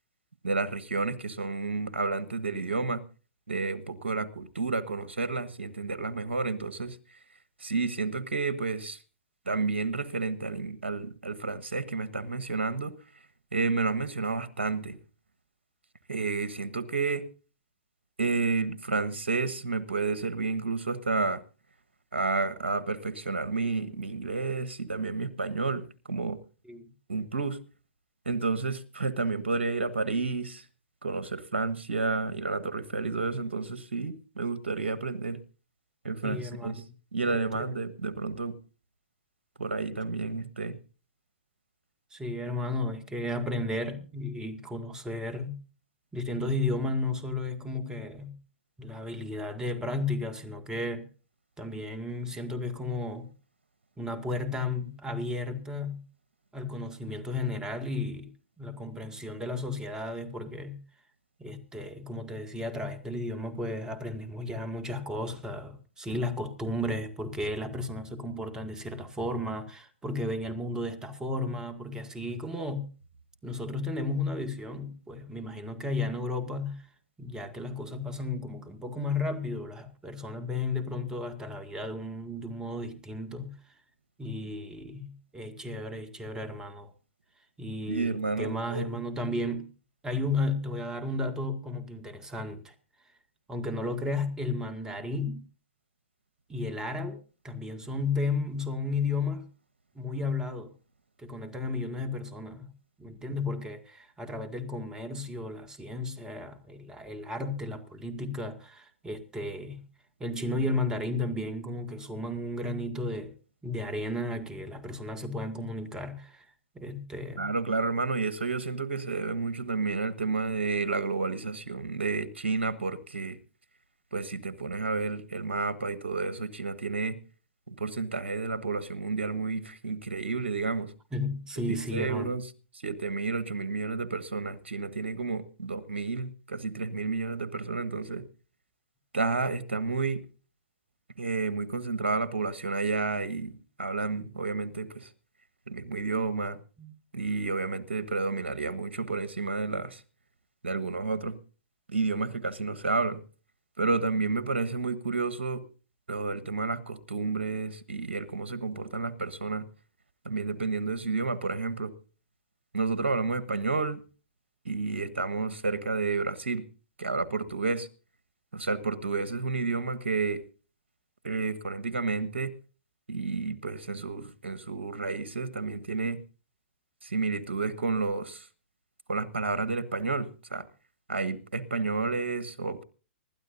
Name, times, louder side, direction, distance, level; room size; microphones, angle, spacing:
voice 1, 0.4-3.0 3.5-7.0 7.6-9.0 9.5-12.9 13.5-15.0 16.1-17.3 18.2-21.4 22.1-26.4 27.1-27.6 28.2-30.7 31.0-35.4 36.0-36.8 37.1-38.6 39.6-40.8 87.9-89.0 117.4-123.4 124.1-127.2 127.7-130.9 131.7-132.5 132.8-138.2 139.1-140.2 141.2-145.1 145.7-146.6 147.1-150.0 150.6-151.4 151.9-153.2 153.8-155.6 156.1-159.7 160.2-161.9 162.7-164.0 164.6-166.7 167.0-167.9 168.5-170.4 171.2-172.5 173.1-176.2 177.0-178.5 179.1-180.6 181.1-182.8, right 4 dB, 80° right, 1.4 m, -30 dB
voice 2, 36.2-36.7 37.2-37.7 42.1-45.6 46.1-48.4 48.8-51.1 51.6-53.3 54.0-56.0 56.5-58.3 58.6-60.8 61.4-72.9 73.4-76.9 77.2-83.6 84.2-86.9 87.6-89.7 90.0-92.7 93.5-95.5 96.5-99.4 100.0-100.7 101.2-102.7 103.0-109.9 110.2-113.3 113.6-116.5 116.8-117.5 131.1-132.3 146.8-146.9, left 2 dB, 10° right, 2.1 m, -33 dB
25.5 x 12.5 x 2.7 m
hypercardioid pair, 120°, 6 cm